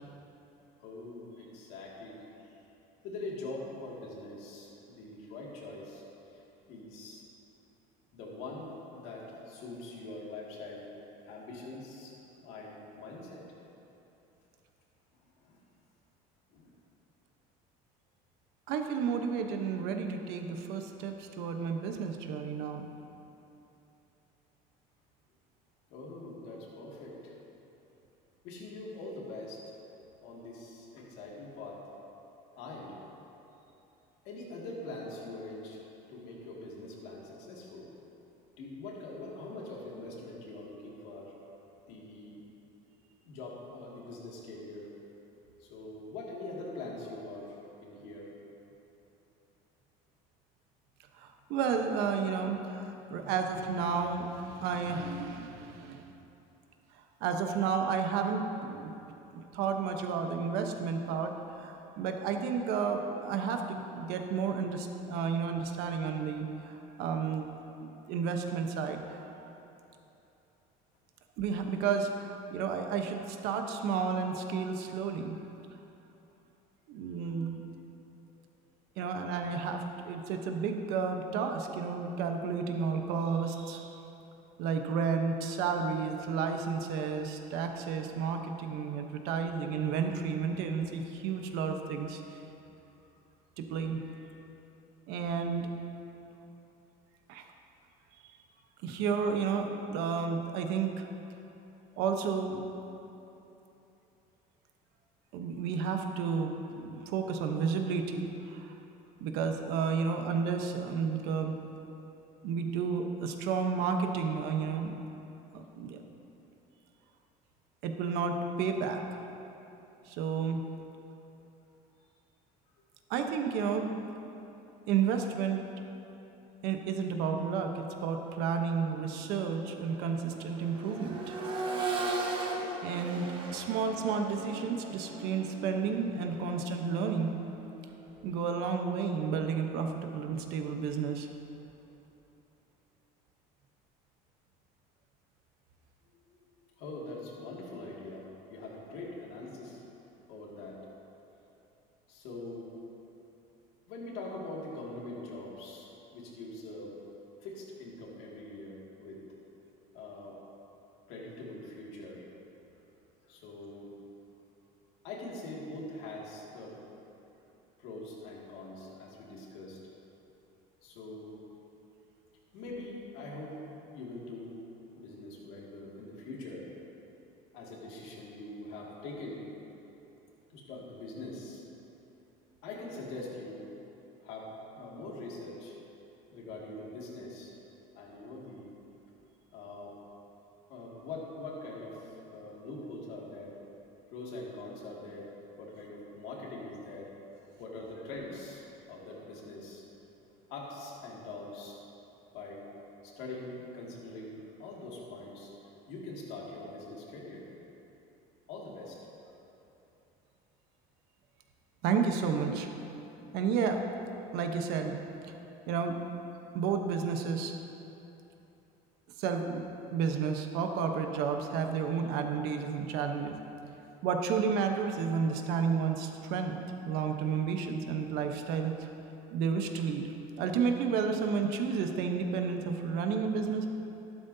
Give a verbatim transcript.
Oh, exactly. Whether a job or business, the right choice is the one that suits your lifestyle, ambitions, and mindset. I feel motivated and ready to take the first steps toward my business journey now. Oh, that's perfect. Wishing you all the best on this exciting path. And any other plans you arrange to make your business plan successful? Do you, what, ki- what how much of investment you are looking for the job uh, the business career? So what any other plans you are in here? Well, uh, you know, as of now, I as of now I haven't thought much about the investment part, but I think uh, I have to get more underst- uh, you know understanding on the um, investment side. We ha- because you know I, I should start small and scale slowly. You know, and I have to, it's it's a big uh, task. You know, calculating all costs like rent, salaries, licenses, taxes, marketing, advertising, inventory, maintenance, a huge lot of things to play. And here, you know, um, I think also we have to focus on visibility because uh, you know unless um, uh, we do a strong marketing, uh, you know, uh, yeah, it will not pay back. So I think you know investment i- isn't about luck; it's about planning, research, and consistent improvement. And small, small decisions, disciplined spending, and constant learning go a long way in building a profitable and stable business. Oh, that's wonderful idea. You have a great analysis over that. So when we talk about the government jobs, which gives a fixed income every year with a predictable future, so I can say both has got pros and cons as we discussed. So maybe I hope you will do business very well in the future as a decision you have taken to start the business. I can suggest you have uh, more research regarding the business and you know the uh, uh, what what kind of uh, loopholes are there, pros and cons are there, what kind of marketing is there, what are the trends of that business, ups and downs. By studying, considering all those points, you can start your business career. All the best. Thank you so much. And yeah, like you said, you know, both businesses, self business or corporate jobs, have their own advantages and challenges. What truly matters is understanding one's strength, long term ambitions, and lifestyle they wish to lead. Ultimately, whether someone chooses the independence of running a business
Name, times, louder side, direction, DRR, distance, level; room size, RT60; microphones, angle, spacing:
voice 1, 0.8-2.6 3.0-6.4 6.7-7.2 8.1-10.9 11.2-12.1 12.4-13.4 15.4-15.6 16.5-16.7 21.2-21.4 25.9-27.4 28.4-29.7 30.2-31.8 32.6-33.0 34.2-37.9 38.6-41.3 41.9-42.4 43.2-44.9 45.6-48.3 93.0-93.1 96.2-96.3 146.1-146.5 146.8-149.8 150.3-150.8 152.1-152.7 153.9-156.9 157.4-159.3 159.9-160.3 161.1-162.3 163.3-163.9 165.0-166.8 167.8-169.8 170.8-171.4 172.5-173.6 173.9-174.5 175.0-176.7 177.5-179.4 180.5-181.6 182.6-183.6 184.2-185.7 186.3-187.5 188.0-188.7 189.5-189.9 190.7-193.5 194.1-195.3 195.6-199.8 200.5-201.8 202.3-202.6 203.0-205.5 205.9-207.5 208.5-209.0, left 2 dB, 85° left, -3 dB, 2.2 m, -43 dB
voice 2, 18.7-22.9 51.2-56.0 57.2-58.9 59.3-67.5 67.8-69.5 71.4-75.4 76.9-77.6 79.0-84.0 84.6-92.2 93.6-94.0 95.1-95.7 97.3-97.4 98.8-101.1 102.0-102.6 105.3-108.7 109.2-111.6 112.4-115.0 115.5-116.0 117.8-119.2 120.1-120.6 123.1-124.0 124.9-125.7 126.6-131.3 132.8-137.4 138.2-141.3 211.8-212.7 213.3-213.8 214.3-215.0 215.7-216.0 216.5-217.6 219.2-219.6 219.9-223.3 224.0-226.6 226.8-228.9 229.3-230.0 230.4-233.7, right 6 dB, 75° right, 5 dB, 1.0 m, -32 dB
Accelerating revving vroom, 128.2-128.3 128.8-138.7 140.4-140.5, right 2 dB, 30° right, 1.2 m, -39 dB
13.0 x 12.0 x 2.8 m, 2.9 s
cardioid pair, 145°, 17 cm